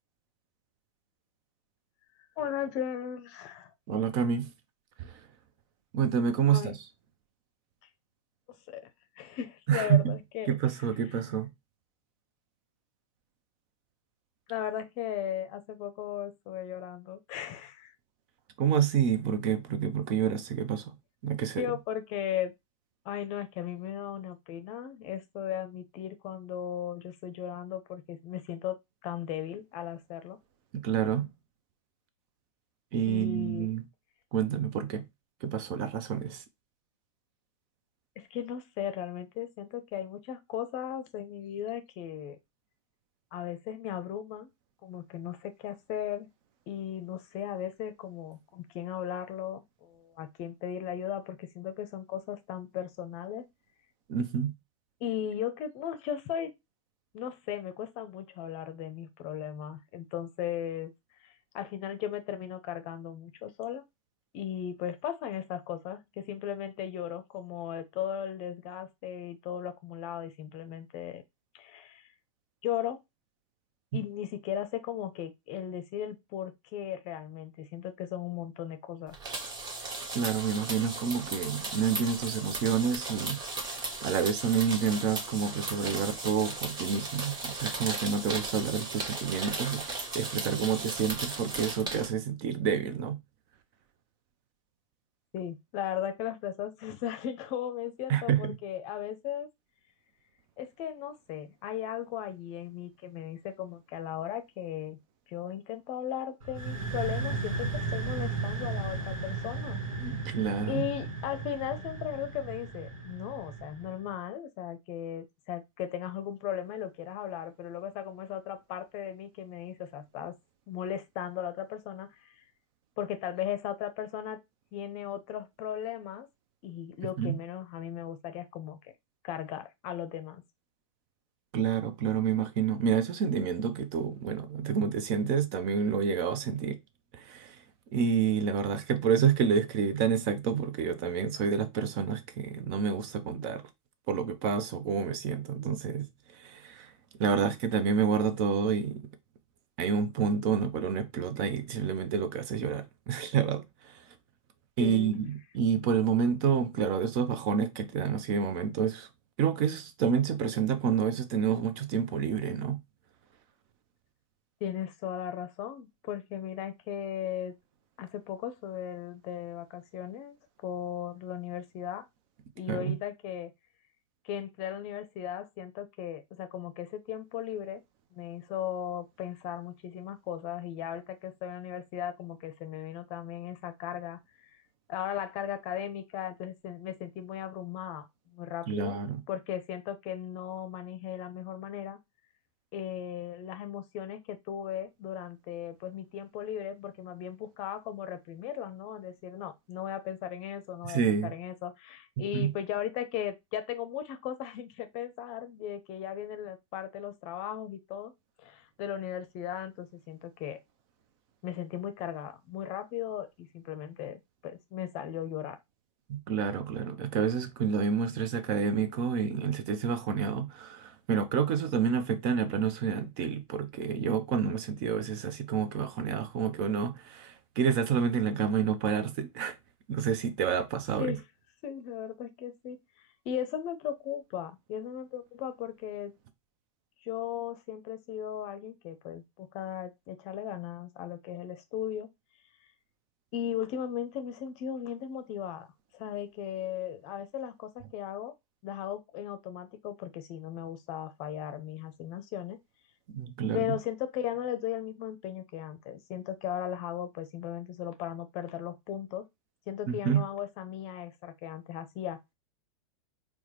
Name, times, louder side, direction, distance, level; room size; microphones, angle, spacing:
voice 1, 2.4-3.7 6.5-6.8 8.7-8.9 9.2-10.5 14.5-17.9 21.6-22.5 23.0-28.8 29.0-30.4 33.0-33.7 38.2-42.4 43.3-44.5 44.8-46.3 46.7-53.5 55.0-56.5 57.1-60.9 61.2-63.8 64.3-71.2 71.5-72.1 72.6-73.0 73.9-79.2 95.3-99.5 100.6-105.0 105.3-109.8 110.7-120.3 120.7-122.4 123.0-124.4 124.7-126.3 126.6-128.9 129.2-130.4 154.8-155.1 164.6-167.5 168.0-170.4 170.6-172.1 172.6-173.5 174.2-177.8 178.1-184.2 184.9-189.0 189.3-192.0 192.7-208.1 208.4-210.6 211.4-215.6 231.0-231.2 231.6-232.8 233.3-236.1 237.0-242.1 243.3-245.7 246.0-248.3 248.6-252.6 253.5-259.2 259.7-262.2, left 10 dB, 40° left, 0.6 m, -37 dB
voice 2, 3.9-4.5 5.0-5.2 5.9-6.8 9.7-10.1 10.5-11.5 18.6-20.9 21.2-21.7 30.7-31.3 32.9-33.8 34.3-35.0 35.4-36.4 54.1-54.5 80.1-89.8 90.1-93.2 98.1-98.6 110.0-110.8 127.2-127.4 131.5-136.8 137.1-137.6 137.9-143.6 144.1-146.9 147.2-149.1 149.8-154.0 154.8-159.1 159.4-162.8 172.7-173.0 188.7-189.2 200.8-201.3 202.3-202.5 216.1-229.6 229.9-231.2 253.1-253.6 259.9-260.2, right 7 dB, 45° right, 0.6 m, -29 dB
sound 1, 79.1-92.1, right 2 dB, 25° right, 1.1 m, -36 dB
sound 2, 106.4-114.1, right 3 dB, 70° right, 1.2 m, -35 dB
4.6 x 2.2 x 2.9 m
hypercardioid pair, 105°, 18 cm